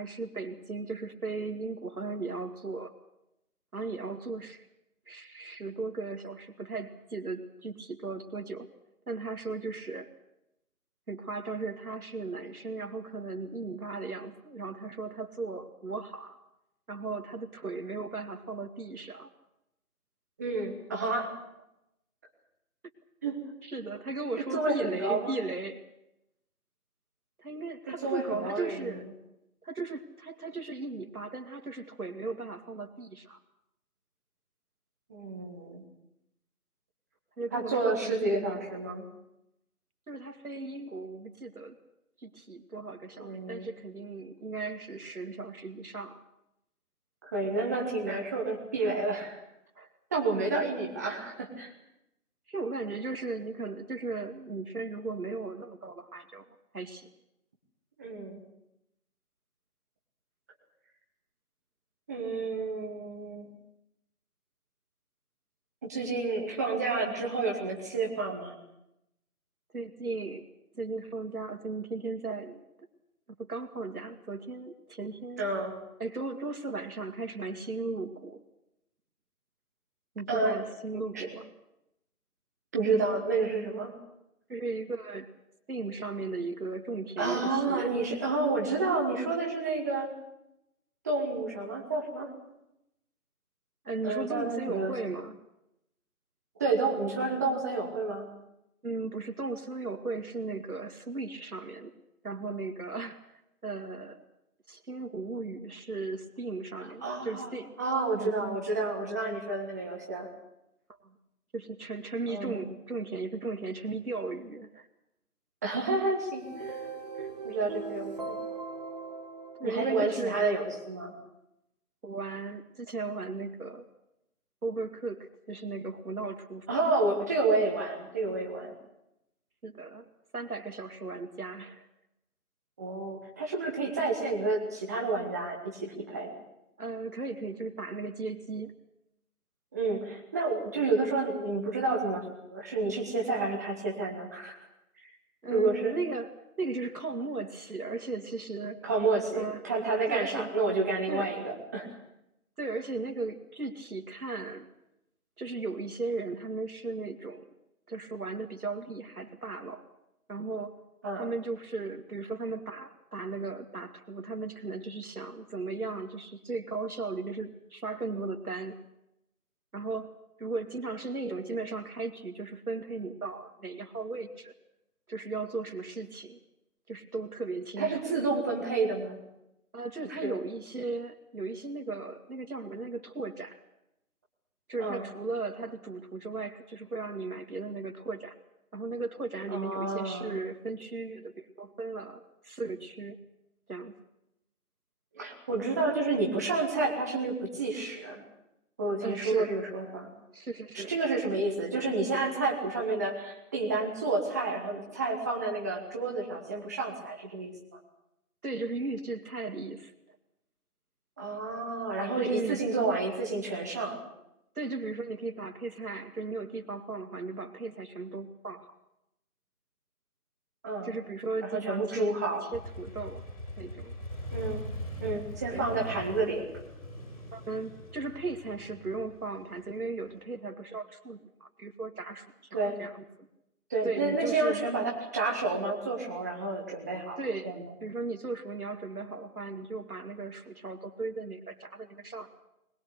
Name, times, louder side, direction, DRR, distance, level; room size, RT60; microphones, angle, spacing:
voice 1, 0.0-2.9 3.7-4.7 5.1-8.7 9.1-10.1 11.1-16.4 16.9-19.3 23.6-25.8 27.4-29.1 29.6-33.4 37.4-38.8 40.1-41.8 42.2-46.2 49.8-49.9 52.5-57.1 69.7-70.5 70.8-72.6 73.4-75.5 76.0-78.4 80.1-81.5 84.5-85.3 85.7-87.9 93.8-95.4 98.8-101.9 102.2-104.2 104.7-107.7 108.2-108.6 111.0-111.2 111.5-114.9 119.6-120.4 122.0-123.8 124.6-126.8 129.6-130.0 130.3-131.9 136.8-138.7 145.4-148.8 149.4-149.7 150.1-150.6 151.1-151.4 152.6-154.7 155.4-157.4 157.9-159.8 160.3-160.8 161.1-168.8 169.7-170.1 170.4-174.5 175.1-176.4 176.9-178.0 179.7-183.6 184.7-188.3 188.7-193.2 193.7-194.0 199.0-199.5 200.3-200.9 208.4-209.9 212.1-212.9 214.6-218.7 220.8-222.2 222.4-223.2 223.6-223.9 225.5-225.7 227.3-233.0 233.8-234.6 237.2-242.3, right 3 dB, 70° right, 6 dB, 2.6 m, -37 dB
voice 2, 20.4-21.3 23.2-23.4 24.5-25.4 27.9-29.0 35.1-35.8 37.5-39.0 43.2-43.7 47.2-49.4 50.1-51.7 58.0-58.4 62.1-63.5 65.8-68.5 75.4-75.7 80.3-80.6 81.1-81.3 82.7-83.9 87.2-90.1 91.0-92.3 94.0-94.9 96.6-98.3 107.0-110.3 112.3-112.7 115.6-116.8 117.4-118.4 119.6-121.1 126.7-128.7 132.8-136.3 139.7-144.6 145.0-145.1 145.5-146.0 148.8-151.9 161.0-161.3 177.8-179.2 180.1-180.3 184.8-185.1 189.5-190.4 195.1-198.2 198.8-200.1 200.7-207.5 211.2-214.0 220.6-220.9 221.5-222.4 224.3-224.6 225.0-226.5 232.5-232.8 233.7-237.2 237.4-237.6, right 3 dB, 10° right, 0 dB, 1.4 m, -30 dB
sound 1, 116.2-120.5, right 4 dB, 25° right, 0.9 m, -40 dB
Motorcycle, 222.5-230.2, equal, 15° left, 4.4 m, -41 dB
21.0 x 20.5 x 8.1 m, 0.84 s
figure-of-eight pair, 160°, 45 cm